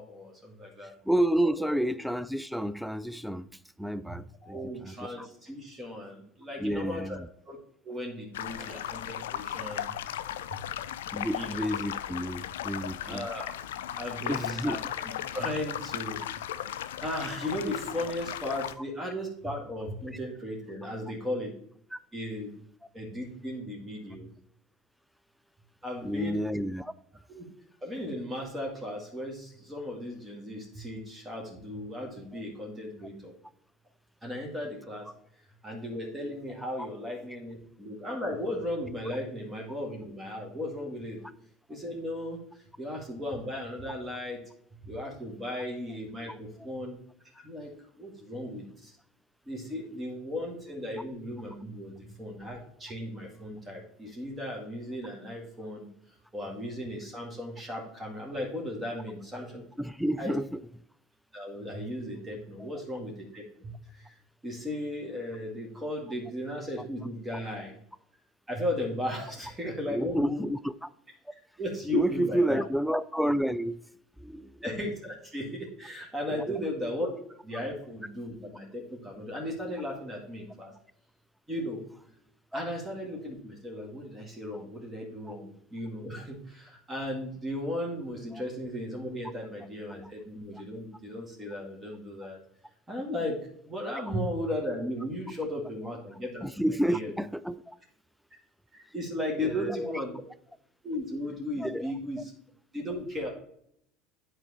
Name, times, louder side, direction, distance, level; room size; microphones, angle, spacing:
voice 1, 0.0-0.9 1.6-1.8 4.4-7.2 7.5-7.6 7.8-10.0 10.5-10.6 11.3-11.6 13.0-13.6 13.9-14.8 15.3-16.2 17.0-21.5 22.1-22.5 22.9-24.3 25.8-26.4 27.3-27.5 27.8-33.3 34.2-35.0 35.6-41.2 41.7-44.4 44.8-47.0 47.3-47.7 48.0-48.9 49.5-59.6 60.2-60.4 61.3-64.2 64.4-67.7 68.5-70.4 71.6-72.6 74.6-77.1 77.4-80.7 81.5-81.8 82.5-92.4 92.9-93.4 93.6-97.1 98.7-100.2 100.8-102.2 102.7-103.3, left 1 dB, 20° right, 2.0 m, -36 dB
voice 2, 1.0-3.5 3.8-5.3 6.6-7.3 11.1-13.3 14.3-14.9 21.9-22.0 26.0-26.9 32.3-32.4 59.8-60.6 62.6-62.7 69.9-70.9 71.9-73.8 74.2-74.6 76.3-76.6 82.5-82.6 88.3-88.4 90.0-90.1 96.4-97.8 99.4-100.0 101.6-101.9, right 1 dB, ahead, 0.3 m, -30 dB
sound 1, 8.3-18.7, left 11 dB, 80° left, 0.3 m, -36 dB
9.1 x 4.4 x 4.1 m
hypercardioid pair, 80°, 0 cm